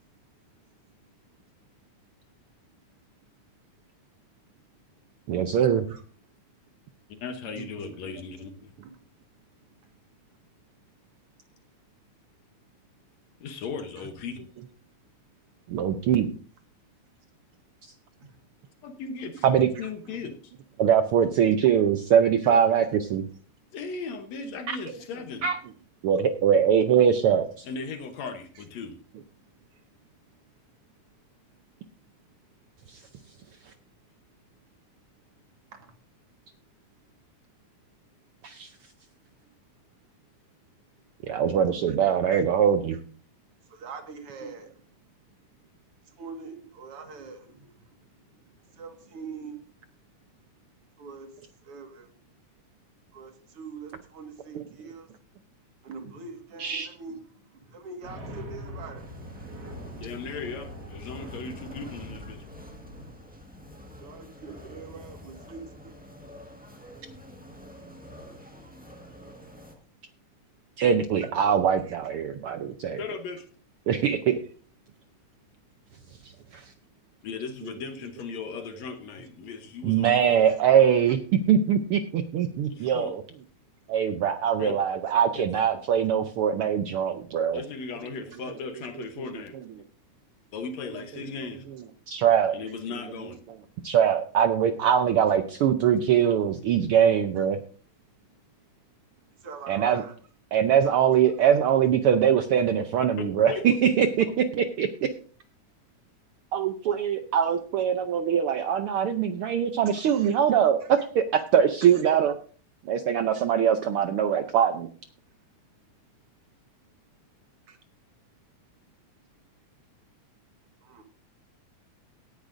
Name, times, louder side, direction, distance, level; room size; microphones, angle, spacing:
voice 1, 5.3-5.9 15.7-16.3 19.4-19.7 20.8-23.2 24.7-24.8 25.4-25.6 26.0-27.7 32.9-33.0 38.4-38.7 41.3-43.0 54.5-54.6 56.6-56.9 70.8-73.0 73.9-74.4 76.2-76.7 79.8-81.2 81.5-83.2 83.9-87.6 92.1-92.6 93.8-97.6 99.7-100.0 100.5-104.2 104.5-105.1 106.5-112.4 112.8-114.9, right 8 dB, 85° right, 1.2 m, -22 dB
voice 2, 7.1-8.7 13.4-14.4 18.8-20.5 23.7-25.5 27.6-29.0 41.5-42.0 60.0-62.5 73.0-73.5 77.2-80.3 82.7-83.1 84.6-84.8 85.4-85.5 87.5-89.6 90.5-91.7 92.5-93.4 103.5-103.7, left 4 dB, 70° left, 2.2 m, -37 dB
voice 3, 19.8-20.2 28.6-28.7 29.6-29.8 35.7-35.9 41.9-42.0 42.3-42.4 43.7-44.7 46.0-48.1 48.6-49.9 51.0-51.3 51.6-52.1 53.1-55.1 55.8-57.2 57.5-59.0 64.0-65.9 68.3-68.4 71.2-71.3 71.9-72.0 99.3-100.1 109.9-110.3 113.3-113.4 117.7-117.8 120.8-121.0, right 4 dB, 55° right, 2.5 m, -44 dB
sound 1, 58.0-63.1, equal, 35° right, 2.1 m, -42 dB
sound 2, 59.0-69.7, equal, 10° right, 0.6 m, -46 dB
17.5 x 10.0 x 2.6 m
omnidirectional pair, 3.3 m